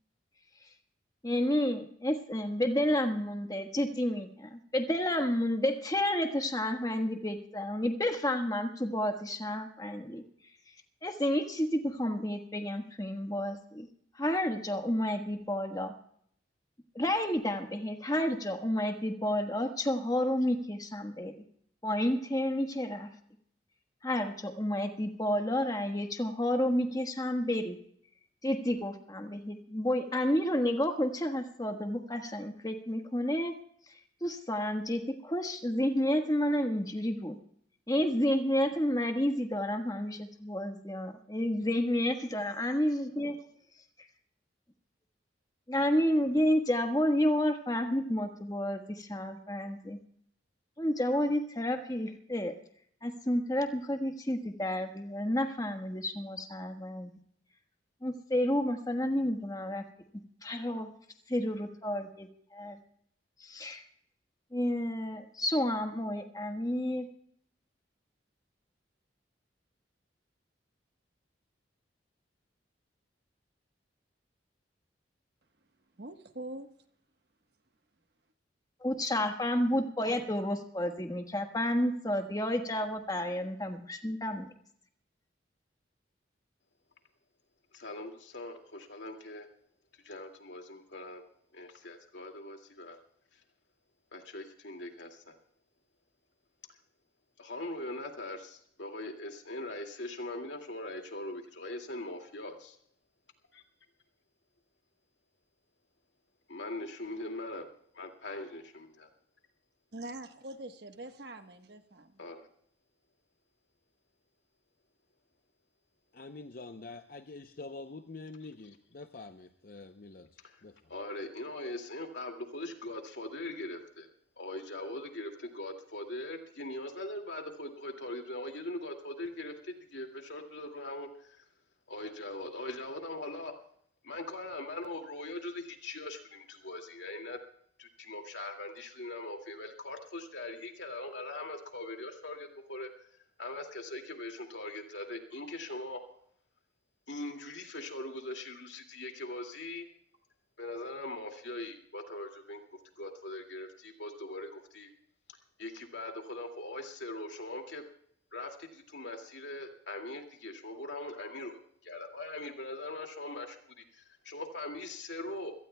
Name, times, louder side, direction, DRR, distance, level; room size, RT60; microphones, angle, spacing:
voice 1, 1.2-10.2 11.0-13.9 14.1-15.9 16.9-21.3 21.8-23.1 24.0-27.8 28.4-33.5 33.9-37.3 37.9-43.3 45.7-50.0 50.8-52.5 53.0-57.1 58.0-59.8 60.4-60.9 61.3-62.8 63.4-63.9 64.5-67.1 78.8-84.5, left 1 dB, 20° left, 6 dB, 1.4 m, -30 dB
voice 2, 76.0-76.7 109.9-112.2, right 1 dB, 60° right, 6 dB, 1.3 m, -44 dB
voice 3, 87.7-89.5 90.0-91.2 91.5-93.0 94.1-95.4 97.4-102.8 103.5-103.6 106.5-109.1 112.2-112.4 120.4-120.6 120.9-124.1 124.4-131.4 131.9-133.5 134.0-137.4 137.8-142.9 143.4-146.0 147.1-149.9 150.6-152.6 153.0-154.9 155.6-157.8 158.3-165.5, left 2 dB, 75° left, 4 dB, 2.3 m, -41 dB
voice 4, 116.1-120.3 120.6-120.8, left 3 dB, 50° left, 8 dB, 0.7 m, -46 dB
25.5 x 18.0 x 2.3 m, 0.66 s
head